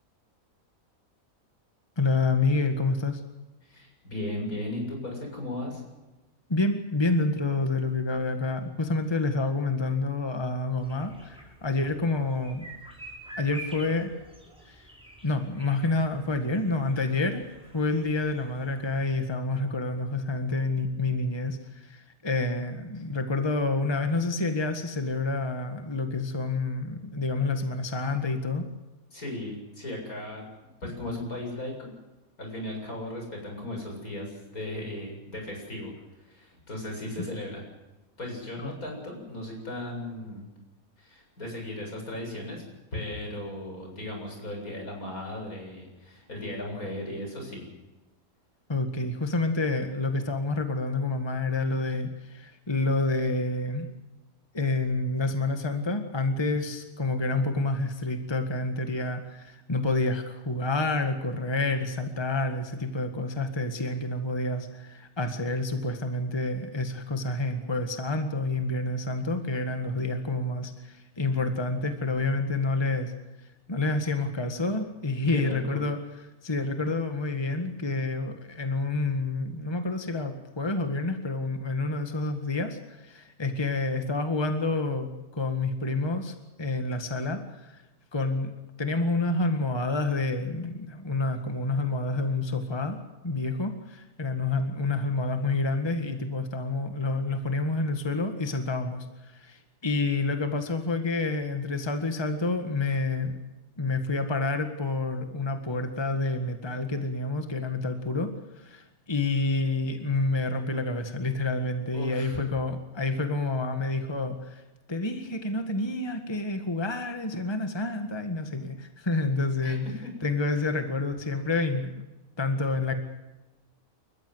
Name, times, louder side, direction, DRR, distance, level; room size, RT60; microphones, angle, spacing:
voice 1, 2.0-3.2 6.5-12.7 13.4-14.1 14.7-14.9 15.2-17.4 17.7-28.6 37.2-37.3 38.6-38.7 48.7-53.9 54.5-73.1 73.7-76.0 76.4-87.8 88.1-88.5 88.8-93.0 93.2-103.4 103.8-108.3 108.6-114.6 114.9-119.8 120.2-121.9 122.4-122.9, left 3 dB, 20° left, 6 dB, 1.8 m, -28 dB
voice 2, 3.6-5.8 29.1-31.9 32.4-35.9 36.2-37.6 38.2-40.4 41.0-42.6 42.9-47.7 75.3-75.8 111.9-112.5 119.6-120.1, left 1 dB, 75° left, 1 dB, 8.1 m, -36 dB
sound 1, 10.8-19.1, right 2 dB, 5° right, 6.5 m, -47 dB
29.0 x 15.0 x 8.0 m, 1.1 s
omnidirectional pair, 1.5 m